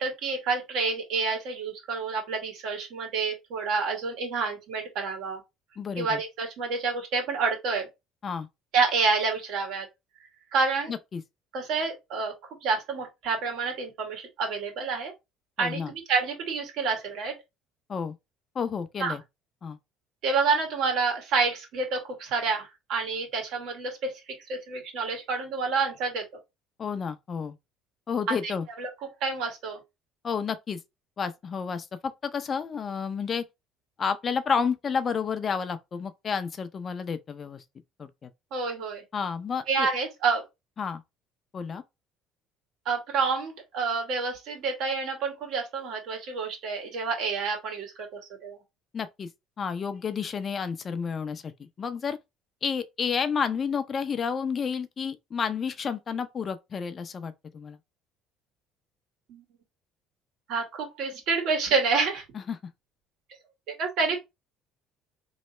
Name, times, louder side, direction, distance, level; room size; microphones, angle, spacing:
voice 1, 0.0-5.4 6.0-7.9 8.7-9.9 10.5-10.9 11.5-12.3 12.6-15.1 15.6-17.3 19.0-19.2 20.2-24.1 24.5-26.2 28.3-28.5 28.8-28.9 29.2-29.8 38.5-39.0 39.7-40.4 42.8-48.6 59.3-59.4 60.5-62.2 63.7-64.2, right 4 dB, 70° right, 1.7 m, -28 dB
voice 2, 5.8-6.2 8.2-8.5 10.9-11.2 15.6-15.9 17.9-18.1 18.5-19.2 19.6-19.8 26.8-27.6 28.1-28.7 30.2-30.8 31.2-33.4 34.0-37.6 38.0-38.3 39.1-39.9 40.8-41.0 41.5-41.8 48.9-49.3 49.6-52.2 52.6-57.8 62.3-62.6, left 6 dB, 35° left, 0.5 m, -31 dB
3.1 x 2.8 x 4.2 m
cardioid pair, 120°, 0 cm